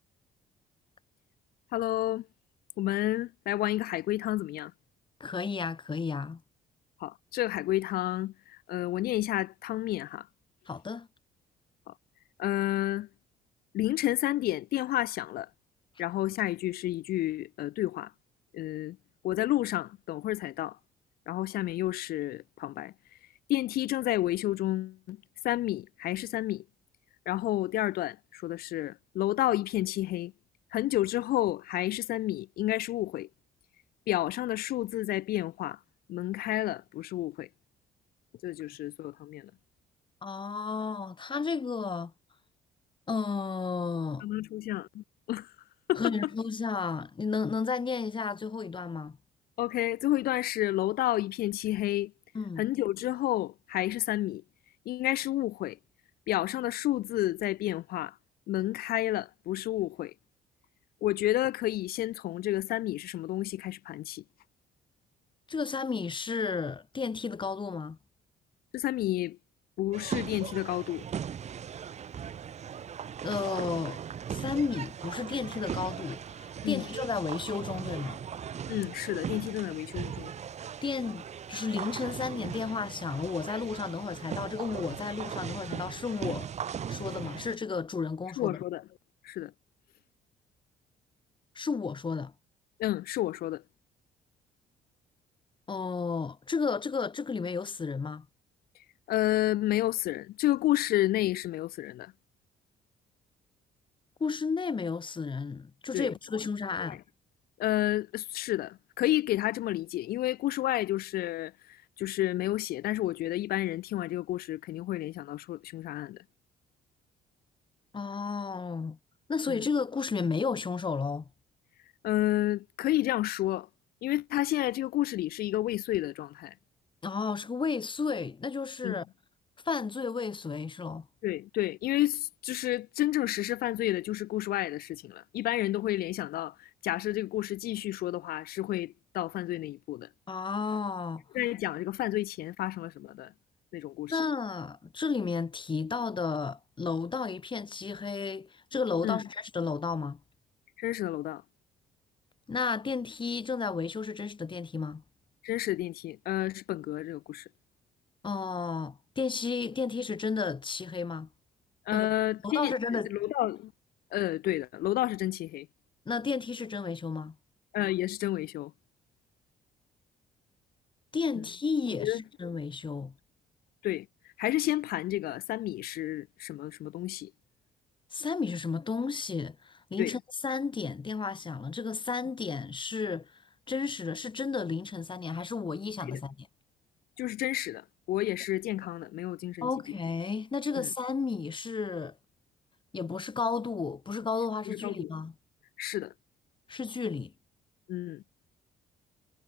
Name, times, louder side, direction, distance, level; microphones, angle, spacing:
voice 1, 1.7-2.3 2.8-4.7 7.0-10.3 11.9-12.0 12.4-13.1 13.7-15.5 16.0-18.1 18.5-19.0 19.2-20.8 21.3-22.9 23.5-25.2 25.4-26.6 27.3-30.3 30.7-33.3 34.1-35.8 36.1-37.5 38.4-39.5 44.2-45.5 45.9-46.3 49.6-52.1 52.6-54.4 54.9-55.8 56.3-58.2 58.5-60.1 61.0-64.2 68.7-69.4 69.8-71.1 76.6-76.9 78.7-80.3 88.4-88.8 89.2-89.5 92.8-93.6 99.1-102.1 105.9-106.1 106.8-107.0 107.6-116.2 119.5-119.6 122.0-123.7 124.0-126.5 128.8-129.0 131.2-140.1 141.3-143.3 143.7-144.2 149.0-149.2 150.8-151.4 155.4-157.5 161.9-163.7 164.1-165.7 167.7-168.7 171.4-171.5 172.0-172.2 173.8-174.1 174.4-177.3 180.0-180.2 186.1-186.2 187.2-189.7 190.8-190.9 194.7-195.1 195.8-196.1 197.9-198.2, left 15 dB, 80° left, 2.2 m, -30 dB
voice 2, 5.2-6.4 10.7-11.1 40.2-42.1 43.1-44.2 46.0-49.2 52.3-52.7 65.5-68.0 73.2-74.0 74.3-78.2 80.8-86.5 86.9-88.6 91.5-92.3 95.7-98.3 104.2-107.0 117.9-119.0 119.3-121.3 127.0-129.0 129.6-131.1 140.3-141.2 144.1-150.2 152.5-155.0 158.2-161.3 161.9-162.1 162.4-163.1 166.1-167.3 171.1-173.1 178.1-183.3 183.7-186.5 189.6-192.1 192.9-195.3 196.7-197.3, left 5 dB, 30° left, 2.8 m, -33 dB
sound 1, 69.9-87.6, right 8 dB, 45° right, 1.2 m, -39 dB
cardioid pair, 85°, 16 cm